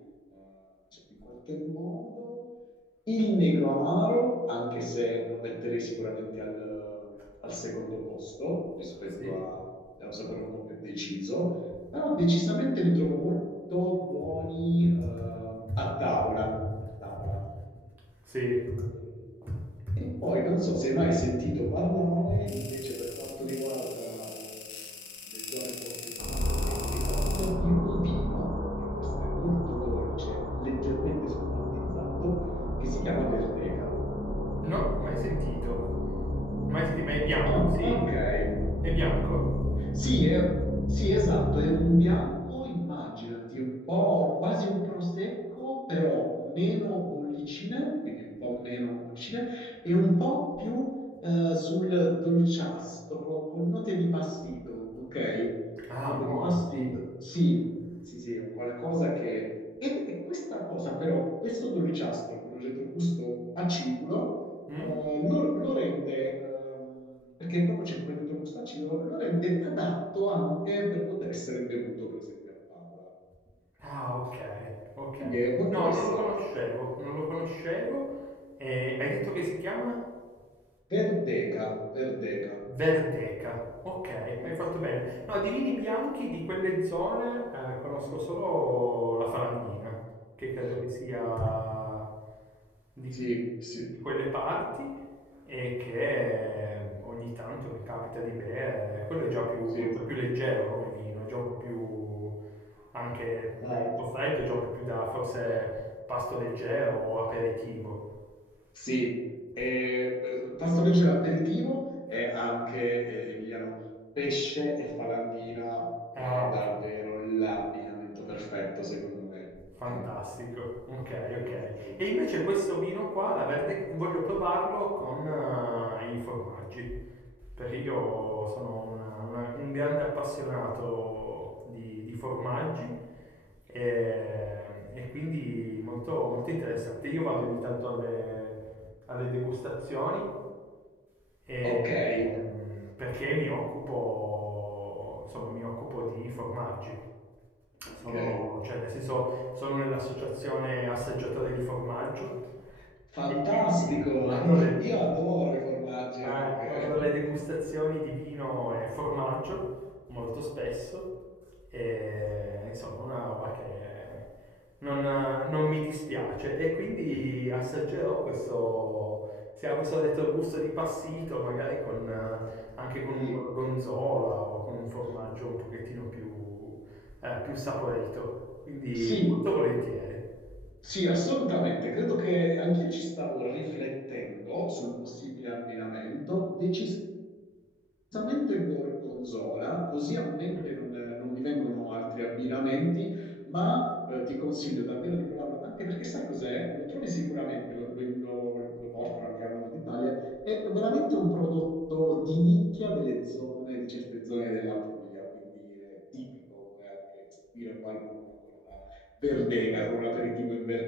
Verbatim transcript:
In qualche modo il negro amaro, anche se lo metterei sicuramente al al secondo posto rispetto Sì. a è un sapore un po' più deciso, però decisamente li trovo molto buoni, uhm, a tavola a tavola. Sì. E poi non so se hai mai sentito parlare, invece per quanto riguarda le zone un po' più continentali nord, di un vino che può essere molto dolce, leggermente spumantizzato, che si chiama Verdeca. No, mai sentito. Mai senti ma è bianco? Ah, Sì? okay. È bianco? Sì, è sì, esatto, è un bianco, immaginati, un po' quasi un prosecco, però meno bollicine, quindi un po' meno bollicine, e un po' più, ehm, sul dolciastro, con note di passito, okay? Ah, Note di buono. passito sì, sì, sì, è un qualcosa che ed e questa cosa però, questo dolciastro con un retrogusto acidulo, Mm? ehm, lo lo rende, ehm, perché proprio c'è quel retrogusto acidulo, lo rende adatto anche per poter essere bevuto, per esempio, a tavola. Ah, ok, ok. Quindi è molto No, non lo versato. conoscevo, non lo conoscevo. Eh, hai detto che si chiama? Verdeca, Verdeca. Verdeca. Ok, hai fatto bene. No, di vini bianchi di quelle zone eh, conosco solo la Falandina, che credo che sia di, Sì, sì. di quelle parti e che ogni tanto mi capita di bere. Quello è già più, Sì. già più leggero come vino, è già un po' più anche Eh, molto freddo, è già un po' più da forse pasto leggero o aperitivo. sì, e, eh, pasto leggero aperitivo e anche eh, Emiliano, pesce e falanghina è Ah, ok. davvero l'abbinamento perfetto secondo me. Fantastico, ok, ok. E invece questo vino qua, la verde, voglio provarlo con eh, i formaggi, perché io sono una- una- un grande appassionato di, di formaggi e, e quindi molto, molto interessante. Io vado ogni tanto alle, alle degustazioni Ok, e, perché mi occupo, insomma, mi occupo di formaggi. ok, Sono, cioè, nel senso, sono nell'associazione assaggiatori di formaggio e quindi fantastico! vado alle, Io adoro i formaggi eh, anche. vado alle degustazioni di vino e formaggio molto spesso e insomma una roba che non, non mi dispiace e quindi assaggerò questo, se ha questo retrogusto di passito magari con, eh, anche con un Sì. gorgonzola o con un formaggio un pochettino più, eh, più saporito, quindi Sì, molto volentieri. sì, assolutamente. Credo che anch'io ci stavo riflettendo sul possibile abbinamento. Decisamente gorgonzola, così a mente non, non mi vengono altri abbinamenti, ma eh, ti consiglio davvero di provarlo, anche perché sai cos'è? Lo trovi sicuramente, lo, lo- lo- lo portano anche al nord Italia, è veramente un prodotto di nicchia delle zone, di certe zone della Puglia, quindi è tipico eh, anche seguire qualcuno con una verdeca, con un aperitivo in verdeca.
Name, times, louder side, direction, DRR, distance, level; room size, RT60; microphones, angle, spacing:
voice 1, 0.3-0.6 1.2-2.4 3.1-7.1 7.4-9.7 10.0-11.6 11.9-16.6 17.0-17.4 18.9-19.5 20.0-24.8 25.3-28.5 28.9-32.3 32.8-33.9 35.8-35.9 37.5-38.6 39.9-40.6 40.9-50.9 51.2-55.5 56.0-57.6 58.1-59.5 59.8-64.2 64.8-72.2 72.7-73.1 75.2-76.3 80.9-82.6 84.4-84.5 93.1-93.9 99.7-100.0 103.6-104.0 108.7-109.2 109.6-113.8 114.2-115.9 116.1-119.5 119.8-120.1 121.4-121.5 121.8-122.0 141.6-142.3 147.8-148.5 153.1-157.1 173.1-173.4 178.9-179.4 180.8-187.0 188.1-200.1 200.4-206.2 206.5-207.2 207.5-208.3 208.7-208.8 209.2-210.8, equal, 25° left, -5 dB, 0.7 m, -30 dB
voice 2, 18.3-18.7 19.5-19.6 22.3-22.4 34.6-35.9 36.7-38.0 38.8-39.5 55.9-56.9 64.7-65.0 73.8-75.3 75.7-78.2 78.6-80.0 82.7-90.0 90.4-92.0 93.0-93.2 93.8-95.0 95.5-102.3 102.7-103.8 104.1-108.0 116.2-116.5 119.8-126.9 127.6-132.9 133.7-138.5 139.1-140.3 141.5-147.0 147.8-152.3 152.6-152.9 153.3-153.9 154.3-154.8 156.2-159.6 160.1-161.0 161.7-164.2 164.8-178.3 178.7-179.2 179.4-180.2 190.5-190.7, equal, 10° right, -5 dB, 0.6 m, -32 dB
sound 1, 22.5-27.5, left 6 dB, 90° left, 0.4 m, -42 dB
sound 2, 26.2-42.4, left 1 dB, 65° right, 0.6 m, -31 dB
3.6 x 2.1 x 2.7 m, 1.4 s
head